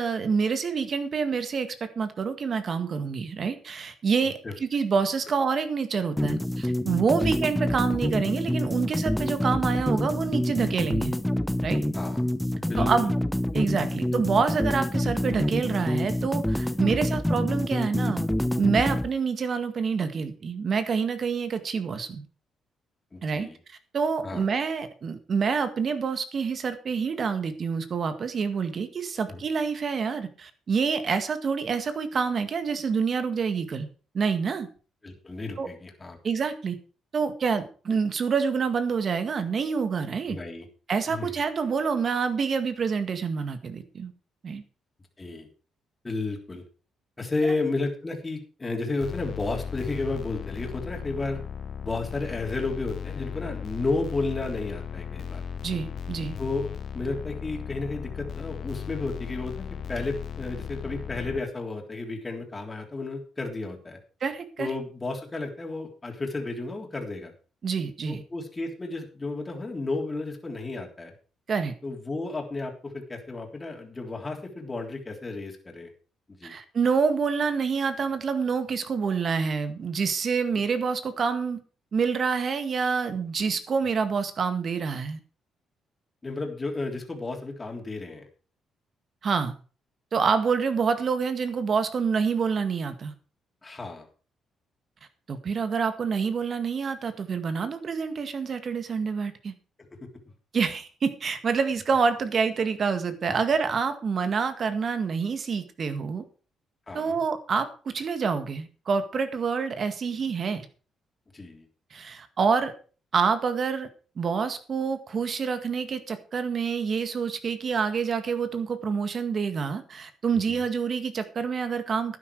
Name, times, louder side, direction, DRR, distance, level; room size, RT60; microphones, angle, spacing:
voice 1, 0.0-11.1 11.6-11.8 12.8-13.1 13.5-18.3 18.6-22.3 23.2-23.5 23.9-33.9 34.1-34.7 35.6-35.7 36.2-36.8 37.1-40.4 40.9-44.1 44.4-44.6 55.6-56.4 64.2-64.7 67.6-68.2 71.5-71.7 76.4-81.6 81.9-85.2 89.2-89.5 90.1-93.1 95.3-99.5 100.5-106.2 106.9-110.7 111.9-112.7 113.1-113.9 114.2-122.2, right 5 dB, 50° right, 9 dB, 1.9 m, -27 dB
sound 1, 6.2-19.1, left 1 dB, 5° left, 0.8 m, -27 dB
voice 2, 12.5-13.1 16.9-17.1 23.1-23.6 24.2-24.4 29.3-29.4 35.0-36.2 40.3-40.7 41.1-41.4 45.2-45.5 46.0-46.6 47.2-51.4 51.8-55.4 56.4-64.0 64.6-67.3 68.1-71.1 71.8-75.9 76.4-76.5 86.2-88.3 93.6-94.1 106.9-107.2 111.3-111.7 120.5-120.6, left 3 dB, 25° left, 2 dB, 3.4 m, -32 dB
sound 2, 49.0-61.4, left 7 dB, 55° left, 0.9 m, -36 dB
12.0 x 10.0 x 4.8 m, 0.38 s
cardioid pair, 90°, 0 cm